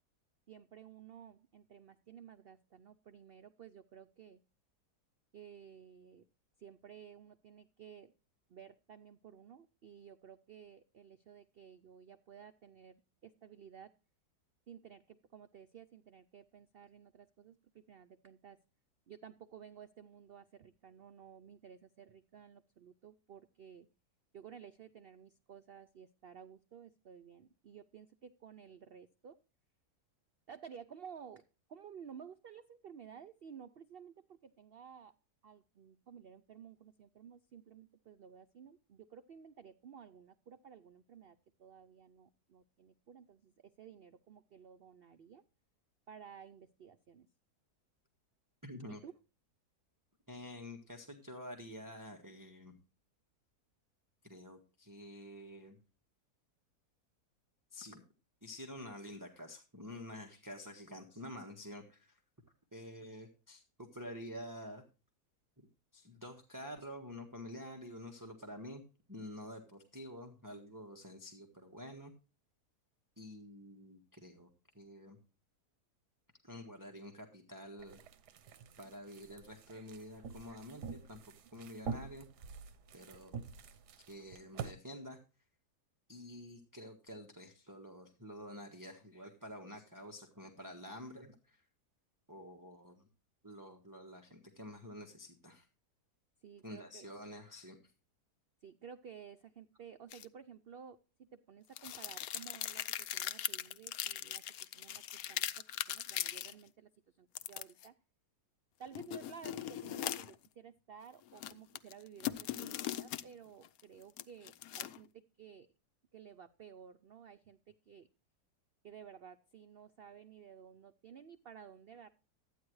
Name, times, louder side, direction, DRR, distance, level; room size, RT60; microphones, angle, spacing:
voice 1, 0.5-4.4 5.3-6.2 6.6-8.1 8.5-13.9 14.7-18.6 19.1-23.9 24.3-29.4 30.5-31.4 31.7-35.2 35.4-45.4 46.1-47.3 48.9-49.1 96.4-97.1 98.6-104.4 104.7-105.0 105.3-106.9 107.2-107.9 108.8-115.7 116.1-118.1 118.8-122.1, right 8 dB, 65° right, 11 dB, 0.5 m, -54 dB
voice 2, 48.6-49.0 50.3-52.8 54.2-55.8 57.7-58.0 58.4-62.2 62.7-64.8 65.9-68.8 69.1-72.1 73.2-74.5 74.7-75.2 76.4-78.0 78.8-82.3 82.9-83.4 84.1-85.2 86.1-91.6 92.3-93.1 93.4-95.7 96.6-97.8, equal, 15° right, 2 dB, 1.4 m, -49 dB
sound 1, 77.8-84.7, right 6 dB, 85° right, 1.5 m, -47 dB
sound 2, 100.1-100.2 101.8-106.5 107.3-107.9 108.9-110.5 111.3-113.2 113.6-115.1, left 11 dB, 70° left, 1.1 m, -40 dB
13.0 x 9.6 x 3.1 m, 0.33 s
omnidirectional pair, 1.7 m